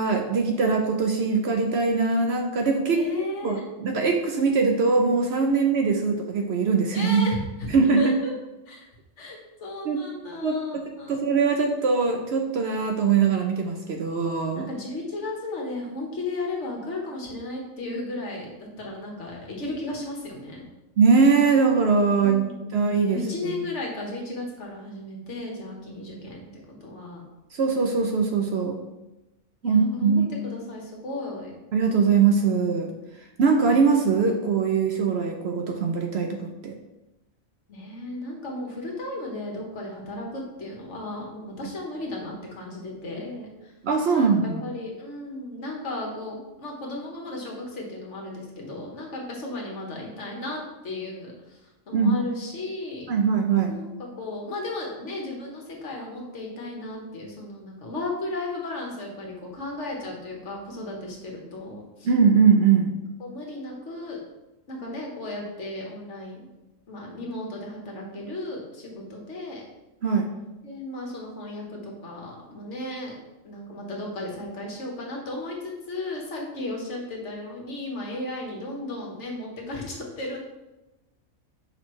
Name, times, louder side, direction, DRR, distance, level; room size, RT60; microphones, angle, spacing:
voice 1, 0.0-3.0 3.4-7.3 7.7-8.0 9.9-10.0 10.4-14.7 21.0-23.5 27.5-28.8 29.6-30.3 31.7-32.9 33.4-36.7 43.8-44.6 51.9-52.2 53.1-53.7 62.0-62.9 70.0-70.3, right 5 dB, 60° right, 3 dB, 0.8 m, -22 dB
voice 2, 2.9-3.6 6.9-7.4 7.8-8.3 8.7-8.8 9.2-11.1 14.5-20.7 22.2-22.8 23.1-26.5 26.8-27.2 29.6-31.5 37.7-43.7 44.1-51.6 51.9-53.1 53.7-62.1 63.2-64.2 64.7-66.5 66.9-69.6 70.6-73.2 73.4-80.4, left 2 dB, 60° left, -1 dB, 1.5 m, -35 dB
6.4 x 5.2 x 3.1 m, 1.0 s
omnidirectional pair, 1.4 m